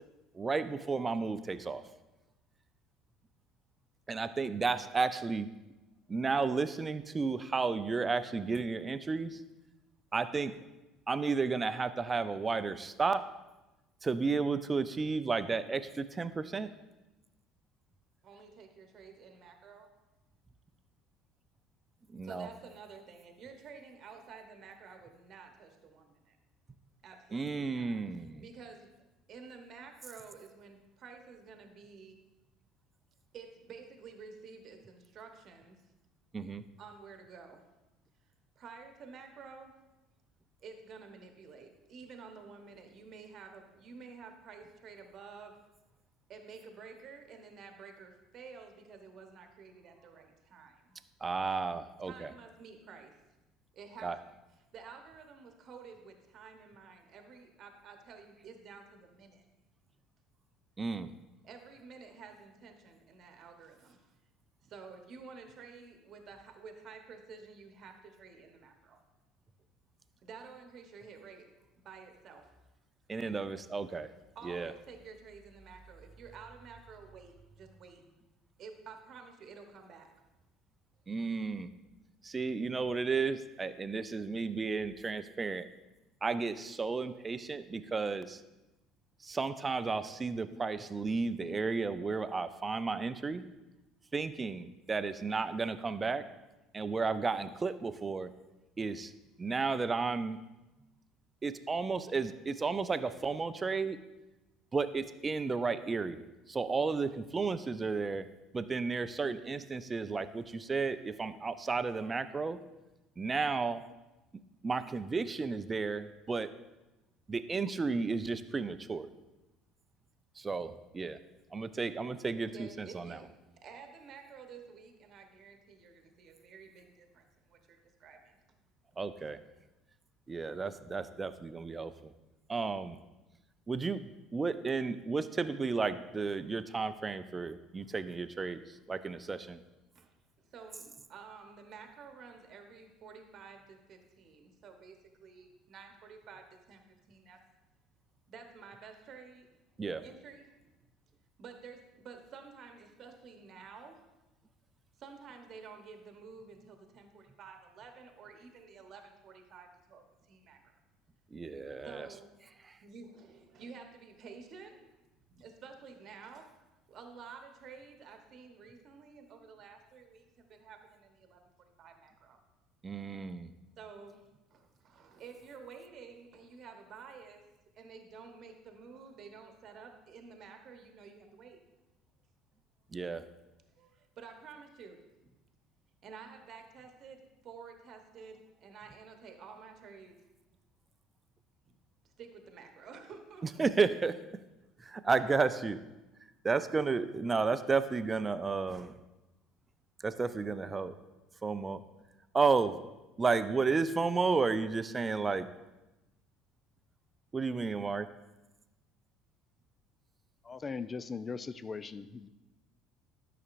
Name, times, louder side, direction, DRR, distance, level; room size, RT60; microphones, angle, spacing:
voice 1, 0.3-1.8 4.1-5.5 6.1-9.4 10.1-10.5 11.1-13.2 14.0-16.7 22.1-22.5 27.3-28.4 36.3-36.6 51.2-52.3 54.0-54.2 60.8-61.1 73.1-74.1 74.4-74.7 81.1-81.7 82.2-85.7 86.2-88.4 89.2-93.4 94.1-96.2 96.7-98.3 98.8-99.1 99.4-100.4 101.4-104.0 104.7-108.3 108.5-112.6 113.2-113.8 114.6-116.5 117.3-119.1 120.4-121.2 121.5-123.2 129.0-129.4 130.3-132.1 132.5-133.0 133.7-134.0 134.3-139.6 149.8-150.0 161.3-162.1 172.8-173.5 182.9-183.2 193.6-194.1 194.8-195.8 196.4-198.9 200.0-200.9 201.4-201.8 202.3-202.8 203.2-205.5 207.3-208.1, right 4 dB, 25° right, 11 dB, 0.5 m, -32 dB
voice 2, 18.2-19.9 22.2-26.4 27.0-28.0 28.4-28.9 29.3-32.2 33.3-35.8 36.8-37.6 38.6-39.7 40.6-45.6 46.3-51.0 52.0-53.2 53.7-54.1 54.7-59.4 61.4-64.1 64.6-69.0 70.2-71.5 71.8-72.5 74.3-78.0 78.6-80.1 83.9-84.0 122.4-128.4 139.9-147.4 148.3-149.5 150.0-150.7 151.4-154.1 155.0-160.7 161.8-162.3 162.8-164.9 165.3-166.5 166.9-172.4 173.8-177.5 177.7-181.6 183.1-183.2 183.8-185.3 186.0-190.2 191.7-191.8 192.0-193.7, right 5 dB, 50° right, 5 dB, 1.0 m, -51 dB
voice 3, 210.5-212.3, left 5 dB, 30° left, 15 dB, 0.4 m, -39 dB
12.5 x 5.9 x 2.6 m, 1.0 s
hypercardioid pair, 60°, 0 cm